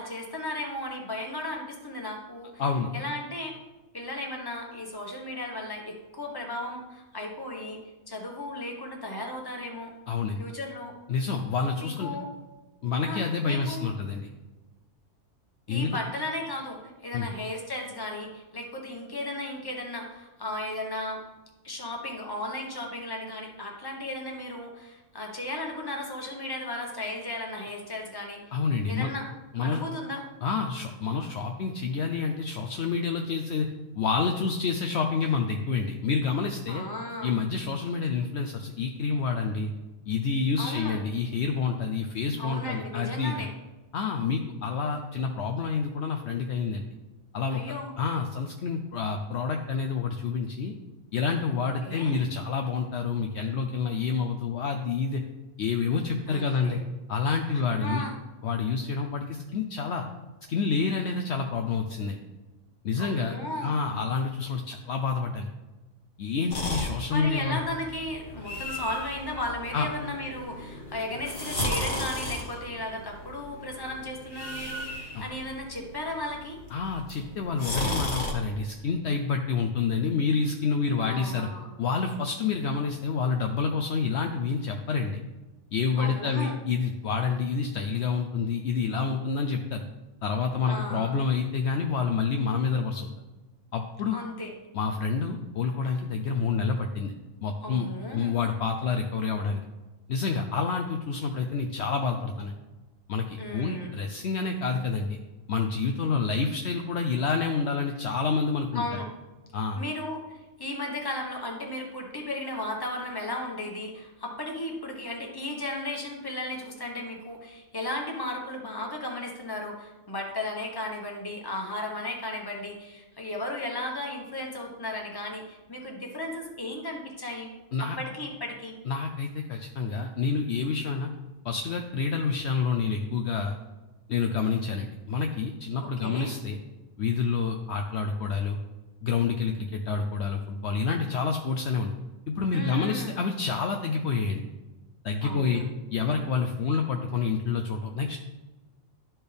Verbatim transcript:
చేస్తున్నారేమో అని భయం కూడా అనిపిస్తుంది నాకు. ఎలా అంటే పిల్లలు ఏమన్నా ఈ సోషల్ మీడియాల వల్ల ఎక్కువ ప్రభావం అయిపోయి చదువు లేకుండా తయారవుతారేమో అవునండి. ఫ్యూచర్‌లో. నిజం. వాళ్ళని చూసుకుంటే మనకి అదే భయమేస్తూ ఉంటదండి. ఈ బట్టలనే కాదు, ఏదైనా హ్మ్. హెయిర్ స్టైల్స్ గానీ, లేకపోతే ఇంకేదన్నా ఇంకేదన్నా ఆహ్, ఏదన్నా షాపింగ్, ఆన్‌లైన్ షాపింగ్‌లని కానీ, అట్లాంటి ఏదైనా మీరు ఆహ్, చేయాలనుకున్నారా? సోషల్ మీడియా ద్వారా స్టైల్ చేయాలన్న హెయిర్ స్టైల్స్ గానీ, అవునండి. మ ఏదన్నా మనం అనుభూతుందా? ఆ! షా మనం షాపింగ్ చెయ్యాలి అంటే సోషల్ మీడియాలో చేసే వాళ్ళు చూసి చేసే షాపింగే మనదెక్కువండి. మీరు గమనిస్తే ఈ ఆ! మధ్య సోషల్ మీడియా ఇన్‌ఫ్లుయెన్సర్స్ ఈ క్రీమ్ వాడండి, ఇది యూజ్ అవును. చేయండి, ఈ హెయిర్ బావుంటది, ఈ ఫేస్ బావుంటది అవునండి. అది ఇది. నిజంగానే. ఆ! మీకు అలా చిన్న ప్రాబ్లమ్ అయింది కూడా నా ఫ్రెండ్‌కయిందండి. అలా ఒక అయ్యో! ఆ! సన్ స్క్రీన్ ఆహ్, ప్రొడక్ట్ అనేది ఒకటి చూపించి, ఇలాంటివి వాడితే ఓకే. మీరు చాలా బావుంటారు. మీకు ఎండలోకెళ్ళినా ఏమవ్వదు. అది ఇది ఏవేవో చెప్తారు అయ్యయ్యో! కదండీ! అలాంటివి వాడి ఆ! వాడు యూజ్ చేయడం వాడికి స్కిన్ చాలా స్కిన్ లేయర్ అనేది చాలా ప్రాబ్లమ్ వచ్చిసింది. నిజంగా అమ్మో! ఆ! అలాంటివి చూసినప్పుడు చాలా బాధపడ్డాను. ఏంటి ఈ సోషల్ మరి మీడియా ఎలా వల్ల తనకి మొత్తం సాల్వ్ అయిందా? వాళ్ళ మీద ఆ! ఏమన్నా మీరు ఆహ్, ఎగనెస్ట్‌గా చేయడం గానీ, లేకపోతే ఇలాగ తప్పుడు ప్రసారం చేస్తున్నారు మీరు ఆ! అని ఏదన్నా చెప్పారా వాళ్ళకి? ఆ! చెప్తే వాళ్ళు ఒకటే మాట అంటారండి. స్కిన్ టైప్ బట్టి ఉంటుందండి. మీరు ఈ స్కిన్ మీరు వాడేసారు. ఆహా! వాళ్ళు ఫస్ట్ మీరు గమనిస్తే వాళ్ళు డబ్బుల కోసం ఇలాంటివి ఏం చెప్పరండి. ఏవి పడితే అవును. అవి ఇది వాడండి. ఇది స్టైల్‌గా ఉంటుంది. ఇది ఇలా ఉంటుందని చెప్తారు. తర్వాత ఆ! మనకు ప్రాబ్లమ్ అయితే గాని వాళ్ళు మళ్ళీ మన మీద రివర్స్ అవుతారు. అప్పుడు అంతే. మా ఫ్రెండ్ కోలుకోవడానికి దగ్గర మూడు నెలలు పట్టింది. మొత్తం అమ్మో! హ్మ్, వాడు పాతలా రికవరీ అవ్వడానికి. నిజంగా అలాంటివి చూసినప్పుడైతే నేను చాలా బాధపడతానండి. మనకి ఓన్లీ హ్మ్. డ్రెస్సింగ్ అనే కాదు కదండీ! మన జీవితంలో లైఫ్ స్టైల్ కూడా ఇలానే ఉండాలని చాలా మంది అవును. మనకుంటారు. ఆ! మీరు ఈ మధ్య కాలంలో అంటే మీరు పుట్టి పెరిగిన వాతావరణం ఎలా ఉండేది? అప్పటికి, ఇప్పటికి అంటే ఈ జనరేషన్ పిల్లల్ని చూస్తుంటే మీకు ఎలాంటి మార్పులు బాగా గమనిస్తున్నారు? బట్టలనే కానివ్వండి, ఆహారం అనే కానివ్వండి, ఎవరు ఎలాగా ఇన్‌ఫ్లూయెన్స్ అవుతున్నారని కానీ, మీకు డిఫరెన్సెస్ ఏం కనిపించాయి? నా అప్పటికి, ఇప్పటికి? నాకైతే ఖచ్చితంగా నేను ఏ విషయమైనా ఫస్ట్‌గా క్రీడల విషయంలో నేను ఎక్కువగా నేను గమనించానండి. మనకి చిన్నప్పుడు ఓకే. గమనిస్తే వీధుల్లో ఆటలాడుకోవడాలు, గ్రౌండ్‌కెళ్ళి క్రికెట్ ఆడుకోవడాలు, ఫుట్‌బాల్ ఇలాంటి చాలా స్పోర్ట్స్ అనేవి ఉన్నాయి. ఇప్పుడు మీరు హ్మ్. గమనిస్తే అవి చాలా తగ్గిపోయాయండి. తగ్గిపోయి అవును. ఎవరికి వాళ్ళు ఫోన్‌లు పట్టుకొని ఇంట్లో చూడటం. నెక్స్ట్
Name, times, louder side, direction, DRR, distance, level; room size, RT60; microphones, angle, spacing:
voice 1, 0.0-2.6 2.9-3.5 3.9-7.8 8.1-9.9 10.4-10.9 11.8-12.3 13.0-13.8 15.7-21.2 21.6-28.5 28.9-29.3 29.6-30.2 36.7-37.4 40.6-41.0 42.4-43.5 47.5-47.9 51.8-52.2 56.3-56.8 57.5-58.1 63.0-63.7 67.1-76.6 81.0-81.7 86.0-86.5 90.7-91.2 94.1-94.5 97.6-98.4 103.4-104.0 108.7-109.1 109.8-127.5 127.8-128.8 135.8-136.3 142.5-143.1 145.2-145.6, left 1 dB, 20° left, 0 dB, 1.2 m, -35 dB
voice 2, 2.6-2.9 10.1-10.4 11.1-12.1 12.8-14.3 15.7-16.0 17.1-17.3 28.5-29.1 29.5-29.8 30.4-33.7 34.0-36.8 37.2-39.7 40.1-43.5 43.9-46.8 47.3-50.7 51.1-55.2 55.6-56.8 57.1-58.1 58.4-60.1 60.5-62.2 62.8-63.3 63.6-65.5 66.2-67.6 69.7-69.9 75.1-75.2 76.7-81.5 81.8-85.2 85.7-89.8 90.2-93.1 93.7-94.2 94.7-97.1 97.4-97.9 98.1-99.6 100.1-102.5 103.1-105.2 105.5-109.0 109.5-109.8 127.7-128.0 128.9-131.1 131.4-133.5 134.1-136.6 137.0-138.6 139.0-141.9 142.3-144.4 145.0-145.6 145.9-148.2, left 5 dB, 65° left, 4 dB, 0.8 m, -28 dB
sound 1, 66.5-78.3, left 1 dB, 50° left, 1.8 m, -35 dB
12.0 x 4.4 x 3.4 m, 1.1 s
omnidirectional pair, 1.3 m